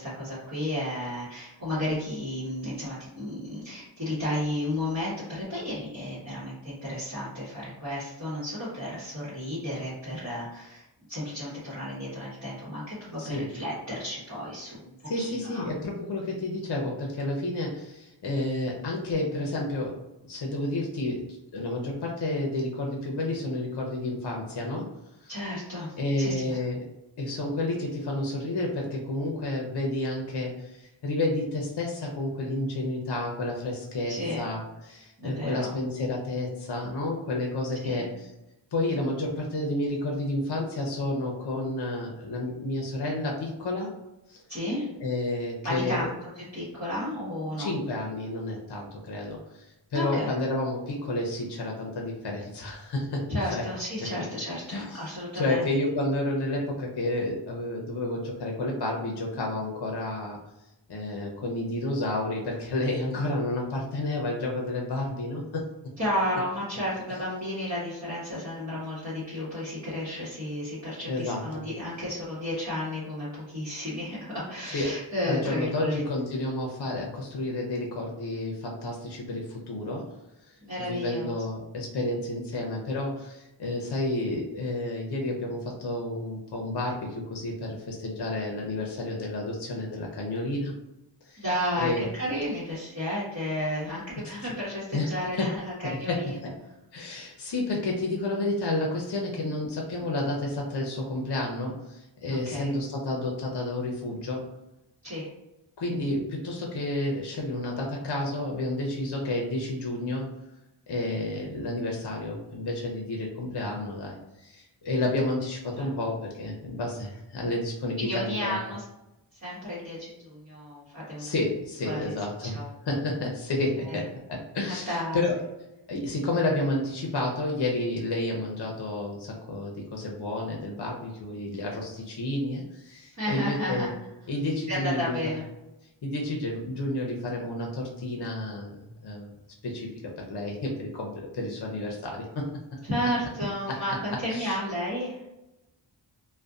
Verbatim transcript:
'sta cosa qui è o magari ti mhmm, insomma ti mhmm, ti ritagli un momento perché poi è è veramente interessante fare questo, non solo per sorridere, per semplicemente tornare indietro nel tempo, ma anche proprio per Sì. rifletterci poi su un Sì, sì, pochino, sì, no? è proprio quello che ti dicevo, perché alla fine, ehm, anche per esempio, se devo dirti, c la maggior parte dei ricordi più belli sono i ricordi di infanzia, no, Certo, sì, sì. ehm, e son quelli che ti fanno sorridere perché comunque vedi anche rivedi te stessa con quell'ingenuità, quella Sì, freschezza, è ehm, quella vero. spensieratezza, no, quelle cose Sì. che poi la maggior parte dei miei ricordi di infanzia sono con la m mia sorella piccola, Sì? ehm, Ma di che tanto più piccola o no? cinque anni, non è tanto credo, però Okay. quando eravamo piccole sì, c'era tanta differenza. Cioè Certo, sì, certo, certo, cioè che io assolutamente. quando ero nell'epoca che avev dovevo giocare con le Barbie, giocavo ancora, ehm, con i dinosauri perché a lei ancora non apparteneva il gioco delle Barbie, no? Chiaro, ma certo, da bambini la differenza sembra molta di più, poi si cresce, si si percepiscono Esatto. die anche solo dieci anni come pochissimi, Sì, al ehm, tra giorno d'oggi virgolette. continuiamo a fare a costruire dei ricordi fantastici per il futuro, Meraviglioso. vivendo esperienze insieme, però, ehm, sai, ehm, ieri abbiamo fatto un po' un barbecue così per festeggiare l'anniversario dell'adozione della cagnolina. Dai, che E carini che siete, anche per festeggiare la la cagnolina. Sì, perché ti dico la verità, la questione è che non sappiamo la data esatta del suo compleanno, Okay, essendo stata adottata da un rifugio. sì. Quindi piuttosto che scegliere una data a caso, abbiam deciso che il dieci giugno è l'anniversario, invece di dire il compleanno dai. E l'abbiamo anticipato un po' perché in base alle Quindi disponibilità di ogni mia anno ragazza. s sempre il dieci giugno fate una Sì, sì, piccola esatto. festicciona. Sì. Okay, Però, fantastico. ehm, siccome l'abbiamo anticipato, ieri lei ha mangiato un sacco di cose buone del barbecue, gli arrosticini, eh, e invece il dieci È giugno andata gli fa bene. il dieci giu giugno gli faremo una tortina, ehm, specifica per lei e per il comple per il suo anniversario. Certo, ma quanti anni ha lei?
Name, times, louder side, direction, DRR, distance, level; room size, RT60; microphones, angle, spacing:
voice 1, 0.0-15.7 25.3-26.6 34.1-34.5 35.2-35.7 37.8-38.1 44.5-44.9 45.6-46.1 46.4-47.7 49.9-50.3 53.3-55.7 66.0-76.0 80.6-81.4 91.4-96.3 102.5-102.7 105.0-105.3 115.8-115.9 118.0-118.8 119.4-121.3 121.8-122.0 122.4-122.7 123.9-124.0 124.7-125.2 133.1-133.9 134.7-135.4 142.8-145.2, left 1 dB, 40° right, -9 dB, 1.0 m, -32 dB
voice 2, 15.0-19.9 20.3-21.2 21.5-24.9 25.2-25.4 26.0-26.8 27.2-38.3 38.7-43.9 44.3-44.4 45.0-46.1 47.6-53.6 54.7-55.0 55.3-60.4 60.9-65.6 71.1-71.6 74.7-74.9 75.3-80.1 80.5-90.7 91.3-91.4 91.8-92.1 94.9-95.6 95.8-96.5 96.9-104.4 105.8-110.3 110.9-118.6 121.2-122.5 122.9-125.4 125.9-133.9 134.3-135.4 136.0-139.3 139.6-141.1 141.3-142.5 144.3-144.6, left 2 dB, 60° left, 0 dB, 0.6 m, -30 dB
2.5 x 2.1 x 2.3 m, 0.94 s
wide cardioid pair, 45°, 45 cm